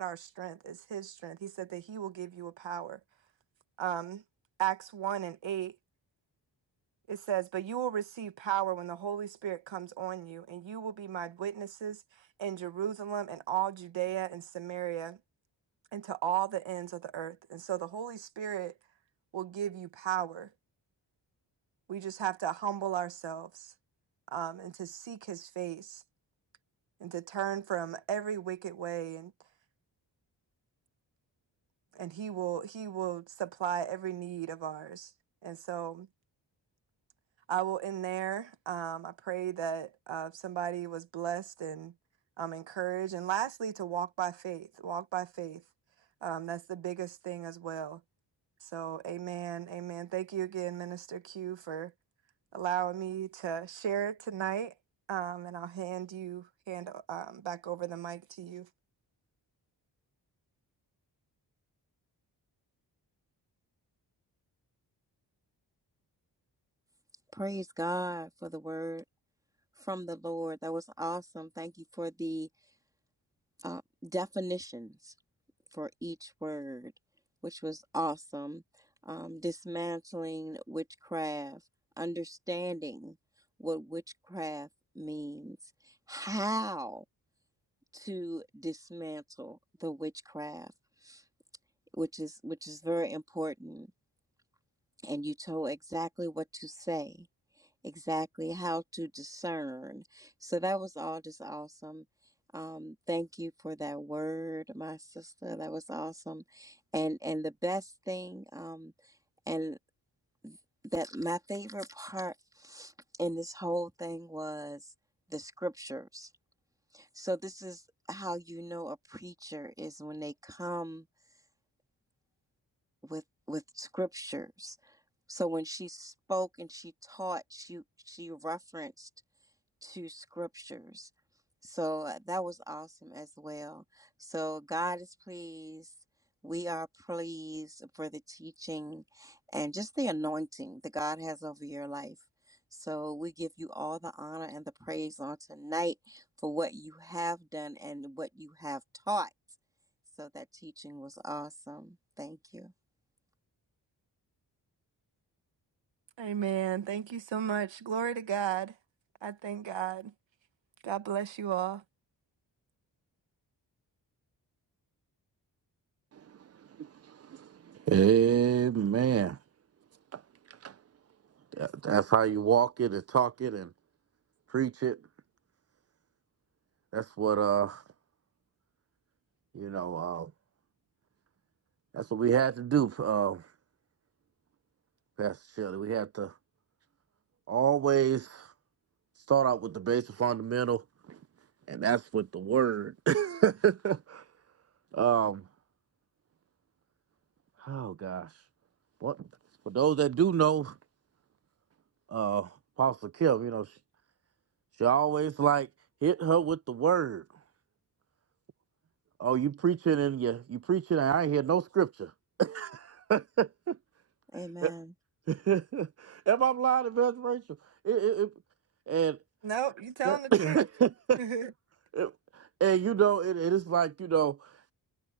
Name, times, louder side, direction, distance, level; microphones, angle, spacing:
voice 1, 0.0-3.0 3.8-4.2 4.6-5.7 7.1-12.0 12.4-15.2 15.9-18.7 19.3-20.5 21.9-23.7 24.3-26.0 27.0-29.3 31.9-35.1 35.4-36.1 37.5-41.9 42.4-45.6 46.2-48.0 48.6-51.9 52.5-54.7 55.1-58.7 156.2-158.7 159.2-160.1 160.8-161.8 219.4-220.6 221.1-221.5, right 10 dB, 90° right, 1.6 m, -35 dB
voice 2, 67.3-69.0 69.8-72.5 73.6-75.1 75.7-76.9 77.4-78.6 79.0-81.6 82.0-83.2 83.6-84.7 84.9-85.6 85.8-87.0 87.9-90.7 91.0-91.2 91.9-93.9 95.0-97.3 97.8-102.0 102.5-109.1 109.5-109.8 110.4-110.6 110.9-112.9 113.2-114.9 115.3-116.3 116.9-117.8 118.1-121.1 123.0-125.0 125.3-129.1 129.8-131.1 131.6-135.9 136.4-142.2 142.5-148.8 149.1-149.3 150.2-152.7 214.3-214.9, right 1 dB, 10° right, 3.2 m, -37 dB
voice 3, 166.8-167.5 167.9-169.4 170.1-170.2 170.5-170.7 171.6-173.7 174.5-175.0 176.9-177.8 179.5-180.3 181.9-183.4 185.2-186.3 187.5-188.5 189.3-190.8 191.7-194.2 194.9-195.4 197.6-198.4 199.0-199.2 199.7-200.7 202.1-203.8 204.8-205.7 206.0-207.2 209.2-212.1 212.4-213.8 214.6-214.7 215.3-217.4 217.8-218.3 218.9-219.2 220.0-221.2 221.9-224.7, right 9 dB, 35° right, 0.4 m, -27 dB
cardioid pair, 50°, 44 cm